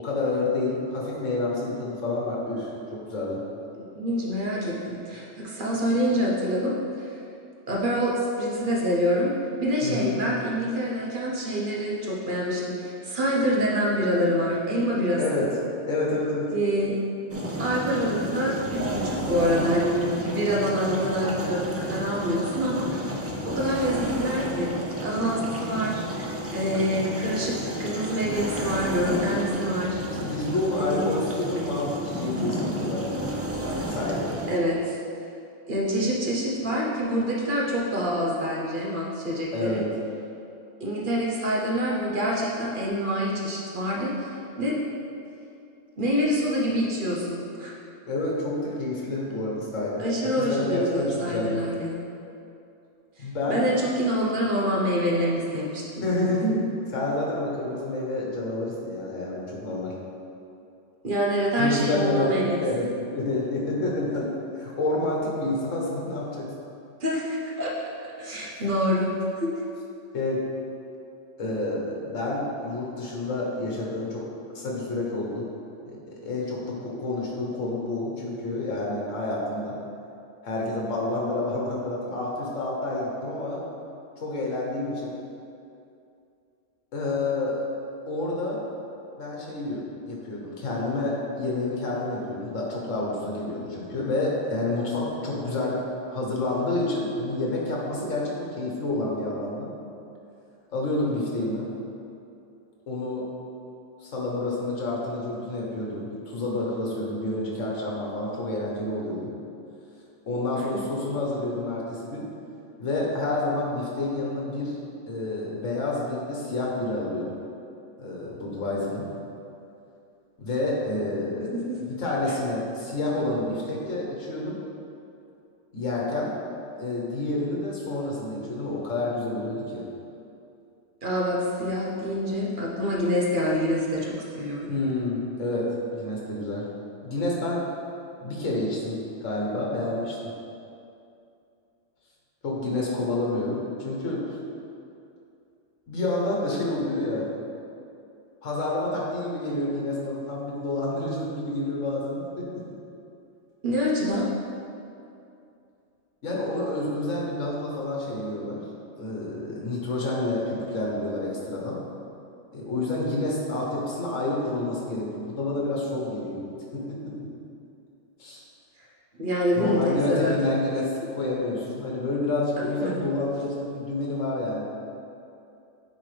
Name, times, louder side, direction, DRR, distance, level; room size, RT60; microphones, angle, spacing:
voice 1, 0.0-3.4 9.8-10.2 15.2-15.5 15.9-16.5 30.2-33.1 33.9-34.4 39.5-39.9 48.0-51.6 53.2-53.7 56.0-59.9 61.6-64.3 64.6-66.5 70.1-70.4 71.4-74.2 74.5-75.5 75.9-79.8 80.4-83.6 84.2-85.1 86.9-87.7 88.1-88.7 89.2-95.8 96.1-99.7 100.7-101.7 102.9-103.2 104.0-109.3 110.3-112.3 112.8-114.8 115.1-117.4 118.0-119.1 120.4-121.5 122.0-124.6 125.7-126.3 126.8-129.8 134.7-136.7 137.0-137.7 138.2-140.2 142.4-144.4 145.9-147.3 148.4-152.7 156.2-158.6 159.0-161.8 162.5-166.4 166.7-167.1 168.2-168.4 169.5-174.6, left 2 dB, 80° left, -3 dB, 1.6 m, -29 dB
voice 2, 3.7-7.1 7.7-9.3 9.6-15.2 16.5-17.0 17.6-23.2 23.4-24.7 25.0-26.2 26.5-30.0 30.8-31.0 34.5-35.0 35.7-39.8 40.8-44.8 46.0-47.8 50.0-52.0 53.2-56.5 61.0-62.6 67.0-67.7 68.0-69.5 110.7-110.8 121.4-121.8 131.0-134.7 153.6-154.3 169.2-170.4 172.8-173.1, equal, 45° right, -4 dB, 1.0 m, -26 dB
sound 1, 17.3-34.6, equal, 25° right, 0.3 m, -31 dB
9.6 x 4.1 x 3.3 m, 2.6 s
omnidirectional pair, 1.3 m